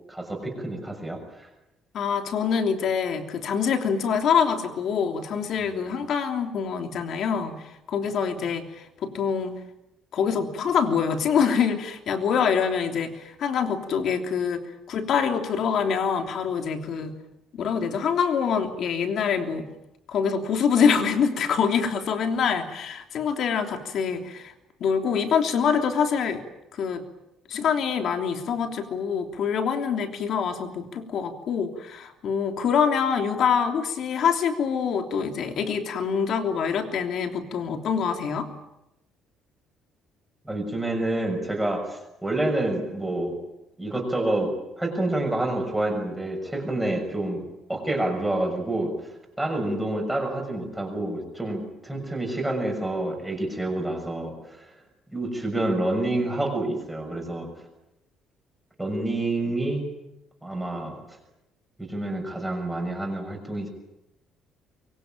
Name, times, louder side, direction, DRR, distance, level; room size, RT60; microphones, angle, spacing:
voice 1, 0.1-1.5 40.4-43.4 43.8-44.5 44.8-47.4 47.7-54.7 55.1-57.5 58.8-59.9 60.4-61.0 61.8-63.7, right 1 dB, 5° right, 2 dB, 6.3 m, -28 dB
voice 2, 1.9-9.6 10.1-14.6 14.9-17.1 17.5-19.7 20.1-24.5 24.8-26.4 26.7-27.0 27.5-38.5, left 6 dB, 45° left, 5 dB, 3.1 m, -25 dB
24.0 x 24.0 x 9.0 m, 0.90 s
cardioid pair, 175°, 0 cm